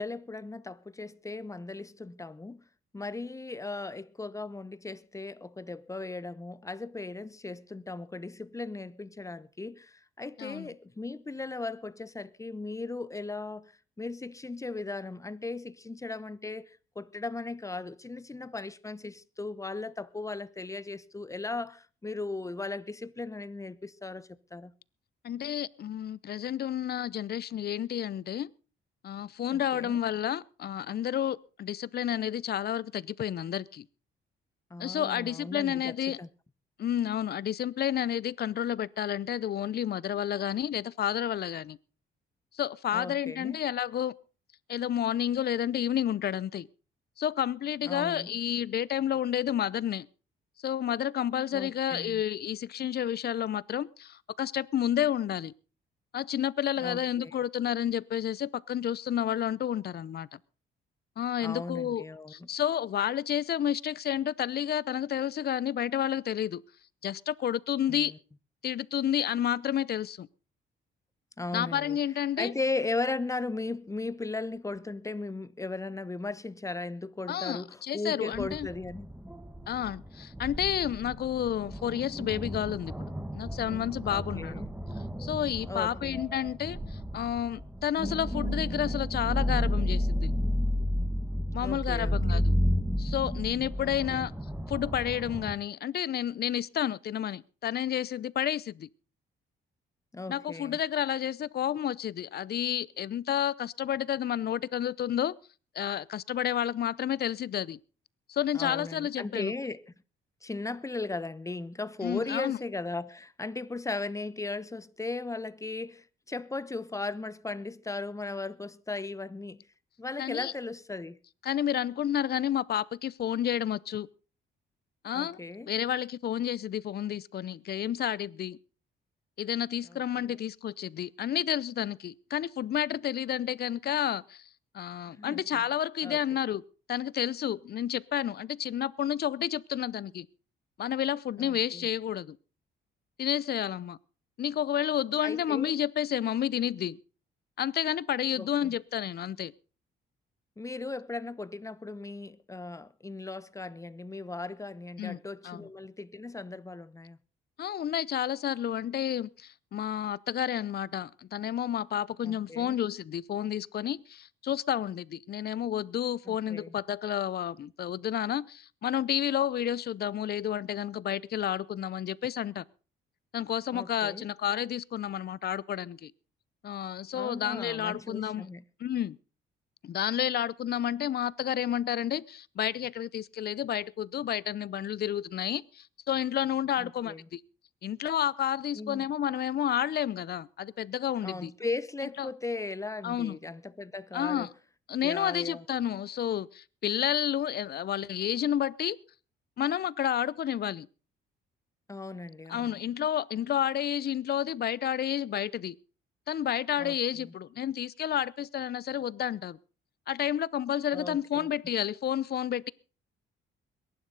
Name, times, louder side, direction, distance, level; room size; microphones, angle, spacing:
voice 1, 0.0-2.6 2.9-13.7 14.0-24.7 29.5-30.0 34.7-36.3 42.9-43.6 47.8-48.3 51.5-52.2 56.8-57.3 61.4-62.5 67.9-68.2 71.4-72.0 72.4-79.1 84.0-84.7 85.7-86.2 91.6-92.4 93.8-94.3 100.1-100.8 108.5-109.8 110.4-119.6 120.0-121.2 125.1-125.7 129.9-130.4 135.1-135.7 136.0-136.2 141.4-141.9 145.2-145.7 148.4-148.7 150.6-157.2 162.2-162.8 166.3-166.7 173.7-174.3 177.1-178.6 186.8-187.2 188.8-189.1 191.2-194.5 195.0-195.6 201.9-202.8 206.8-207.3 210.9-211.5, left 3 dB, 15° left, 0.9 m, -37 dB
voice 2, 10.4-10.7 25.2-28.5 29.0-33.8 34.8-36.2 36.8-41.8 42.5-44.1 44.7-46.7 47.2-50.1 50.6-55.5 56.1-60.4 61.2-66.6 67.0-68.1 68.6-70.3 71.5-72.5 77.3-78.7 79.7-82.9 83.3-84.6 85.2-90.3 91.5-92.6 93.0-94.3 94.7-98.9 100.3-105.3 105.7-107.8 108.3-109.5 112.0-112.6 120.2-120.5 121.4-124.1 125.0-125.4 125.7-128.6 129.4-134.4 134.7-136.6 136.9-140.3 140.8-142.4 143.2-144.0 144.4-147.0 147.6-149.5 155.0-155.2 155.4-155.6 157.6-172.6 173.3-176.1 176.6-178.4 178.8-179.2 179.8-187.4 187.8-191.5 192.2-192.3 193.0-193.4 194.1-194.5 194.9-199.0 199.6-200.9 202.5-205.8 206.3-209.6 210.1-212.7, left 10 dB, 55° left, 0.7 m, -30 dB
sound 1, 78.3-95.5, left 1 dB, 5° right, 1.3 m, -32 dB
22.0 x 11.5 x 4.0 m
cardioid pair, 90°, 20 cm